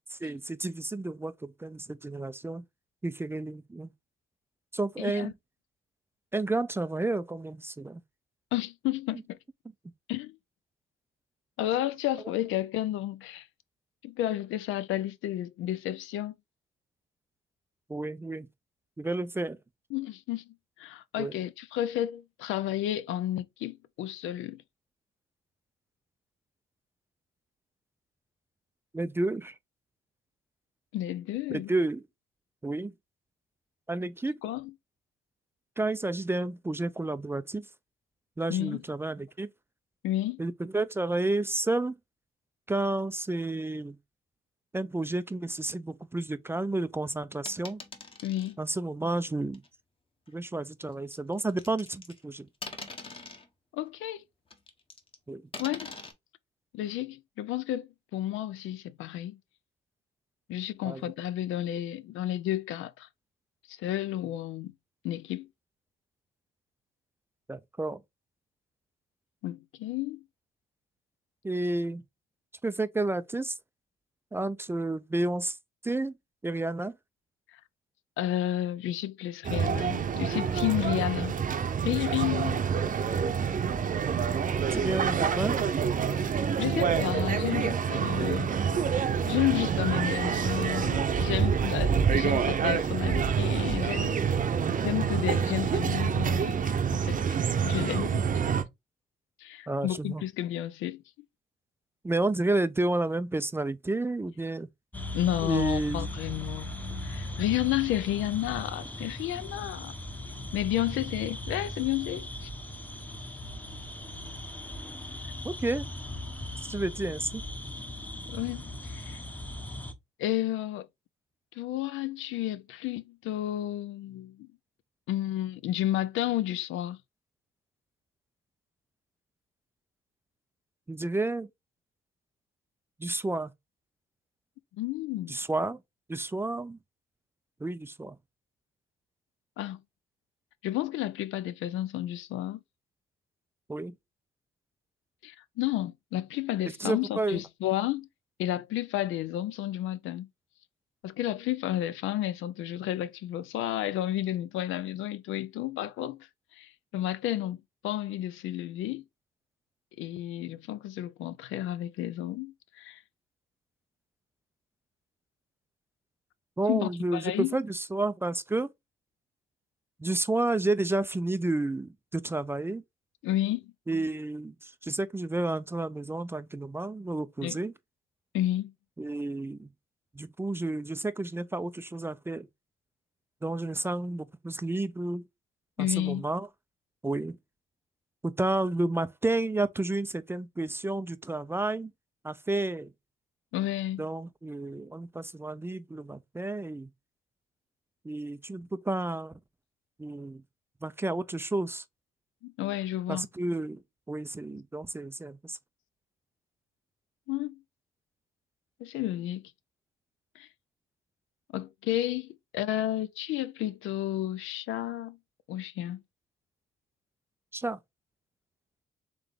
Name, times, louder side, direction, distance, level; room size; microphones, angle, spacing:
voice 1, 0.2-2.6 3.0-3.9 4.7-5.3 6.3-8.0 17.9-18.5 19.0-19.6 21.2-21.4 28.9-29.6 31.5-32.0 32.6-32.9 33.9-34.4 35.8-37.7 38.4-39.5 40.4-42.0 42.7-44.0 44.7-47.8 48.6-49.6 50.3-52.5 55.3-55.4 60.8-61.0 67.5-68.0 71.4-72.0 72.6-73.6 74.3-75.6 75.8-76.1 76.4-77.0 84.7-85.6 99.7-100.2 102.0-104.7 105.4-106.1 115.4-115.9 116.6-117.4 130.9-131.5 133.0-133.5 135.3-135.8 136.1-136.8 137.6-138.2 143.7-143.9 146.6-147.4 166.6-168.7 170.0-172.8 173.9-177.7 179.0-179.7 180.2-182.5 183.4-185.2 185.8-186.5 187.0-187.4 188.2-191.9 192.2-192.9 194.0-196.9 198.0-199.3 200.0-200.4 200.8-201.8 203.1-203.8 204.1-205.6 217.5-217.8, right 2 dB, 10° right, 0.3 m, -31 dB
voice 2, 5.0-5.3 8.5-9.4 10.1-10.4 11.6-13.5 14.0-16.4 19.9-24.6 30.9-31.7 34.4-34.7 38.5-38.8 40.0-40.4 48.2-48.6 53.7-54.2 55.6-55.9 56.7-59.4 60.5-63.1 63.7-64.7 65.0-65.5 69.4-70.2 78.2-81.4 81.8-82.6 84.7-84.9 86.2-88.6 89.2-94.2 94.8-97.4 97.6-98.2 99.4-101.0 105.1-109.9 110.5-112.5 118.3-119.2 120.2-120.9 121.6-124.5 125.1-127.0 134.8-135.4 139.6-139.8 140.6-142.6 145.2-148.1 148.4-150.3 151.0-156.2 156.6-159.0 160.0-163.0 166.7-167.6 173.2-173.7 177.4-177.6 178.3-178.7 185.8-186.3 193.5-194.1 202.4-203.3 207.3-207.6 208.8-209.5 210.4-210.5 211.5-215.2 215.5-216.0, left 13 dB, 85° left, 0.5 m, -32 dB
sound 1, 47.4-48.5 49.5-49.7 51.1-52.2 52.6-53.5 54.5-55.2 55.5-56.1, left 3 dB, 25° left, 1.1 m, -43 dB
sound 2, 79.4-98.6, right 7 dB, 40° right, 0.7 m, -27 dB
sound 3, 104.9-119.9, left 1 dB, 10° left, 0.8 m, -38 dB
3.6 x 3.4 x 3.4 m
cardioid pair, 90°, 20 cm